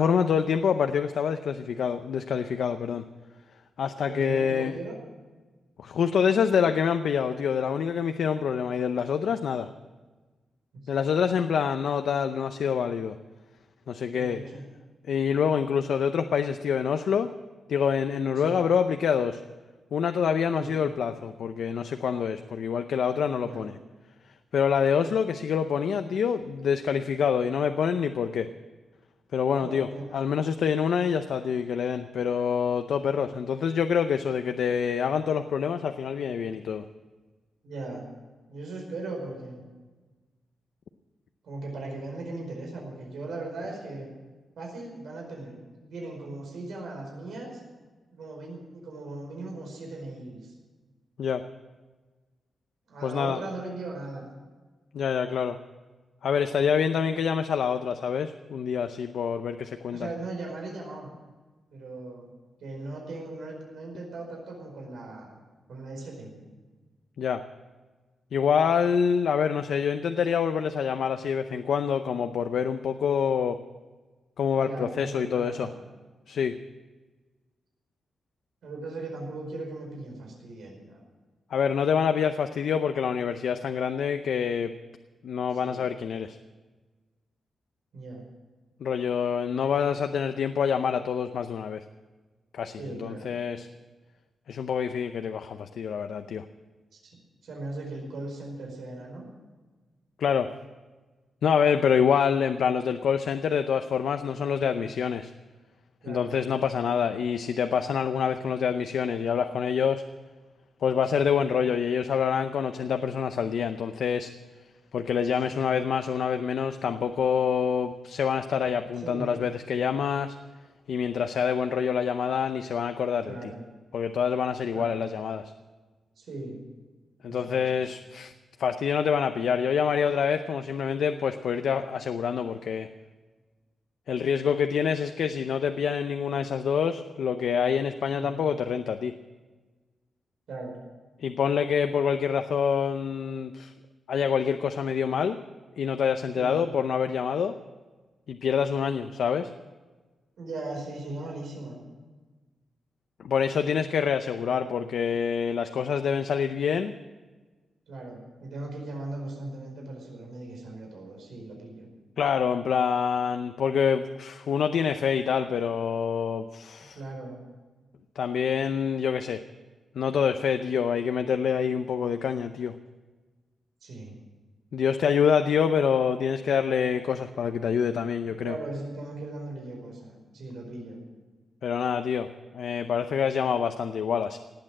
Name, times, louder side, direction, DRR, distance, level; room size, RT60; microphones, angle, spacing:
voice 1, 0.0-3.0 3.8-4.7 5.8-9.7 10.9-13.1 13.9-14.4 15.1-17.3 17.7-19.4 19.9-23.7 24.5-28.5 29.3-36.8 51.2-51.4 53.0-53.4 54.9-55.6 56.2-60.1 67.2-67.4 68.3-73.6 74.4-75.7 76.3-76.5 81.5-84.7 85.2-86.4 88.8-91.8 92.5-93.7 94.5-96.4 100.2-100.5 101.4-105.3 106.1-110.0 110.8-114.3 114.9-120.3 120.9-123.3 123.9-125.5 127.2-128.3 128.6-132.9 134.1-139.1 141.2-143.7 144.1-145.4 145.8-147.5 148.3-149.5 153.2-156.9 162.2-167.0 168.2-169.4 170.0-172.7 174.7-178.5 181.6-182.3 182.5-184.4, left 7 dB, 75° left, 8 dB, 0.6 m, -26 dB
voice 2, 4.1-4.9 14.1-14.7 18.4-18.5 20.5-20.7 23.4-23.6 29.6-30.2 37.6-38.0 38.5-39.6 41.4-44.1 44.6-47.6 48.1-50.5 52.9-54.3 57.0-57.2 59.9-61.1 61.7-62.3 62.6-65.4 65.7-66.4 74.6-75.9 78.6-81.0 85.5-85.8 87.9-88.2 92.8-93.4 96.9-97.2 97.4-99.3 106.0-106.3 111.1-111.2 115.5-115.7 119.0-119.3 123.2-123.6 124.7-125.0 126.2-126.6 127.3-127.6 138.1-138.3 140.5-140.8 146.3-146.6 150.4-151.8 157.9-161.9 166.9-167.4 173.8-174.1 178.2-181.0, right 2 dB, 75° right, 0 dB, 5.0 m, -38 dB
18.5 x 8.8 x 8.8 m, 1.3 s
wide cardioid pair, 170°, 0 cm